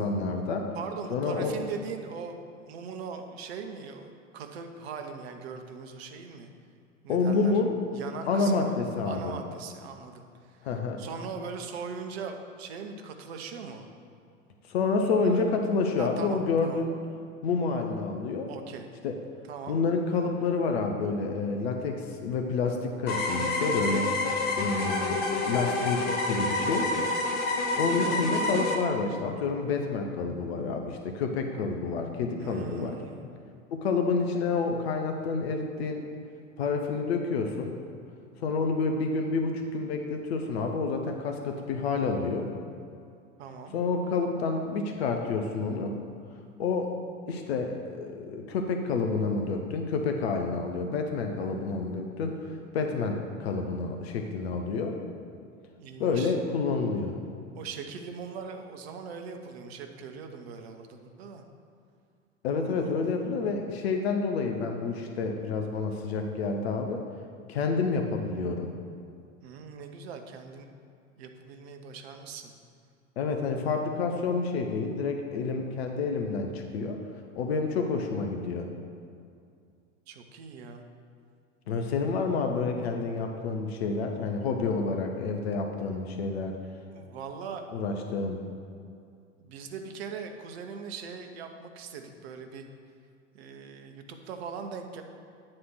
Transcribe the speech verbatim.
Pardon, sonra parafin o... dediğin o mumun o şey mi? Katı hali mi yani gördüğümüz o şey mi? Ne o mumun ana kısmı, maddesi. Ana maddesi anladım. Sonra o böyle soğuyunca şey mi katılaşıyor mu? Sonra soğuyunca katılaşıyor. Ha, tamam. O gördüğün mum halini alıyor. Okey. İşte tamam. Bunların kalıpları var abi böyle e, lateks ve plastik karışımı işte böyle e, lastik gibi bir şey. Onun içinde kalıplar var işte. Atıyorum Batman kalıbı var abi işte köpek kalıbı var, kedi kalıbı var. Bu kalıbın içine o kaynattığın, erittiğin parafini döküyorsun. Sonra onu böyle bir gün, bir buçuk gün bekletiyorsun abi. O zaten kas katı bir hal alıyor. Tamam. Sonra o kalıptan bir çıkartıyorsun onu. O işte köpek kalıbına mı döktün? Köpek halini alıyor. Batman kalıbına mı döktün? Batman kalıbına şeklini alıyor. İyiymiş. Böyle kullanılıyor. O şekilli mumlar o zaman öyle yapılıyormuş. Hep görüyordum böyle orada burada da. Evet evet öyle yapılıyor ve şeyden dolayı ben bu işte biraz bana sıcak geldi abi. Kendim yapabiliyorum. Hmm, ne güzel kendin yapabilmeyi başarmışsın. Evet hani fabrikasyon bir şey değil. Direkt elim kendi elimden çıkıyor. O benim çok hoşuma gidiyor. Çok iyi ya. Yani senin var mı abi böyle kendin yaptığın bir şeyler? Yani hobi olarak evde yaptığın bir şeyler? Vallahi uğraştığın. Biz de bir kere kuzenimle şey yapmak istedik böyle bir e, YouTube'da falan denk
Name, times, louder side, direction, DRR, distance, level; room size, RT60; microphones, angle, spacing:
voice 1, 0.0-0.7 1.1-1.5 7.1-7.8 8.3-9.3 10.6-11.0 14.7-16.9 17.4-18.5 19.0-19.2 19.7-24.1 24.6-26.9 27.8-33.0 33.7-36.0 36.6-37.7 38.4-42.5 43.7-46.0 46.6-46.9 47.3-55.0 56.0-57.2 62.4-67.0 67.5-68.7 73.2-77.0 77.3-78.7 81.7-86.6 87.7-88.4, left 4 dB, 50° left, 4 dB, 0.8 m, -29 dB
voice 2, 0.7-2.4 2.6-6.5 7.0-7.5 7.9-10.7 11.0-13.9 15.2-15.5 16.0-16.8 18.5-18.9 19.5-19.8 28.0-28.2 32.4-33.3 43.4-43.8 55.8-56.3 57.5-61.4 62.7-63.2 69.4-70.7 71.2-72.5 80.1-80.9 86.0-86.3 86.9-87.7 89.4-92.6 93.3-95.0, right 5 dB, 50° right, 5 dB, 0.9 m, -40 dB
sound 1, 23.1-28.8, left 2 dB, 25° left, 0.9 m, -28 dB
9.2 x 4.3 x 6.2 m, 2.4 s
figure-of-eight pair, 85°, 39 cm